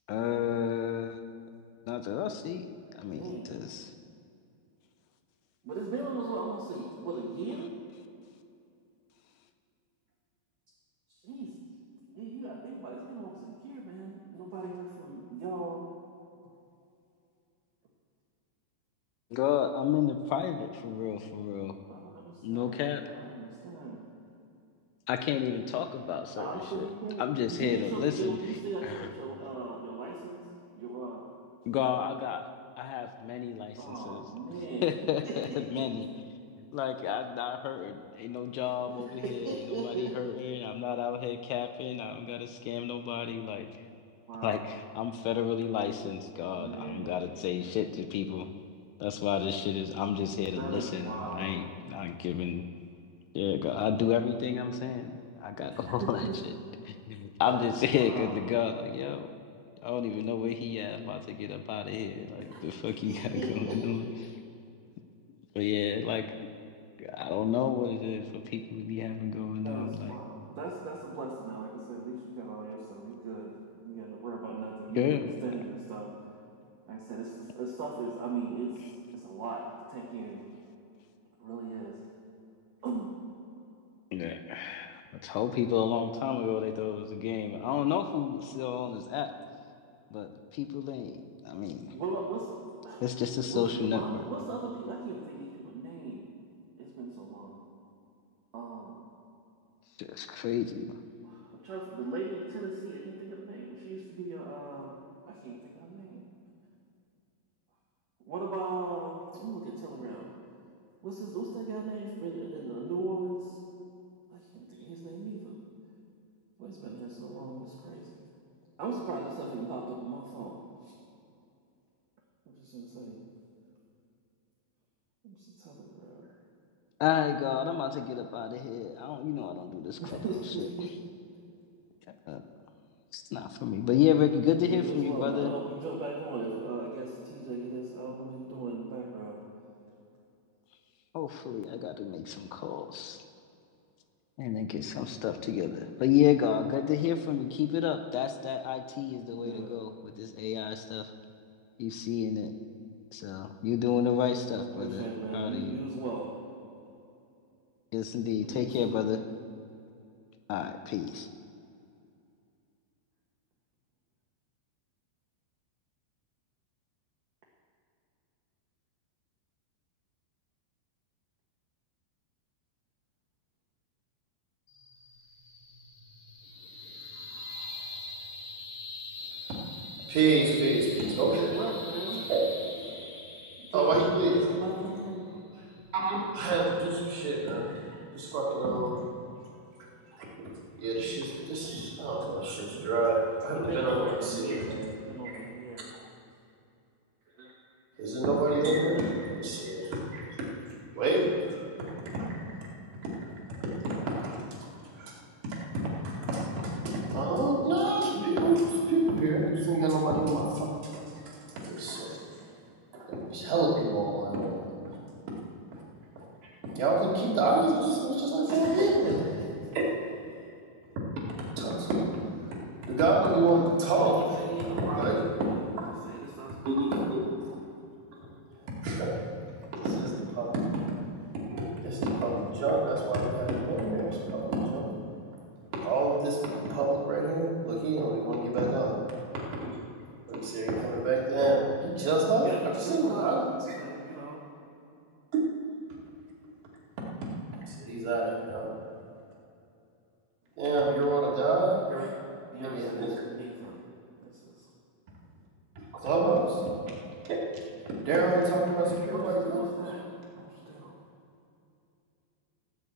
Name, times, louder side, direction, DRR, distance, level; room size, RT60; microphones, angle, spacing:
voice 1, 0.1-1.5 1.9-3.9 19.3-21.7 22.4-23.0 25.1-26.9 27.2-28.4 28.8-29.1 31.7-32.5 32.8-34.2 34.8-36.1 36.7-43.7 44.4-48.5 49.0-52.7 53.4-56.3 56.9-59.3 59.8-64.0 65.6-66.3 67.0-70.1 75.0-75.3 84.1-89.3 90.1-91.2 91.4-91.9 93.0-94.2 100.0-100.9 127.0-130.2 130.5-130.7 132.1-132.4 133.1-135.5 141.1-143.2 144.4-151.1 151.8-152.5 153.1-155.1 155.3-155.8 157.9-159.2 160.5-161.3, left 10 dB, 85° left, 8 dB, 3.1 m, -31 dB
voice 2, 3.1-3.5 5.6-7.7 11.1-11.5 12.1-15.9 21.9-22.7 23.1-24.1 26.4-30.4 30.7-31.3 33.8-34.8 35.2-35.4 35.9-36.1 38.6-40.1 44.3-44.6 46.5-47.3 48.2-48.6 50.6-51.6 55.6-56.3 57.5-57.7 57.9-58.4 62.4-64.0 69.6-76.1 76.9-80.4 81.4-81.9 82.8-83.2 91.9-92.6 92.8-93.0 93.3-96.3 96.8-97.6 98.5-99.0 101.2-105.0 105.3-106.3 108.3-110.3 111.0-113.6 114.3-115.6 116.6-118.2 118.8-120.9 122.5-123.3 125.2-126.2 130.0-130.9 134.6-139.4 149.3-149.8 154.5-156.4 158.4-159.0 181.0-182.3 183.6-185.7 187.1-187.2 192.6-192.9 193.4-195.9 197.4-197.5 218.5-219.5 223.9-227.2 230.2-230.5 242.4-244.5 248.0-248.4 251.8-252.1 252.5-253.8 254.2-254.7 256.0-256.2 259.1-261.0, right 3 dB, 80° right, -1 dB, 1.9 m, -38 dB
sound 1, 174.7-187.3, left 2 dB, 55° left, 2.0 m, -43 dB
voice 3, 180.1-181.5 182.3-182.4 182.7-183.0 183.7-184.3 185.9-187.8 188.1-189.0 190.1-190.5 190.8-194.5 198.0-200.3 200.9-201.6 202.2-202.3 204.1-204.4 205.0-205.1 206.0-210.9 211.6-212.5 212.9-214.7 215.7-215.8 216.6-219.1 219.7-220.0 221.6-222.0 222.9-224.2 224.7-225.2 225.8-225.9 226.7-227.2 228.1-228.2 228.8-229.3 229.7-230.8 231.5-234.9 235.8-239.0 239.6-239.7 240.3-243.7 247.7-248.7 250.6-251.8 252.6-253.2 255.9-256.5 257.2-257.4 258.0-259.6, right 2 dB, 60° right, -4 dB, 4.3 m, -28 dB
16.5 x 7.0 x 8.2 m, 2.6 s
omnidirectional pair, 5.9 m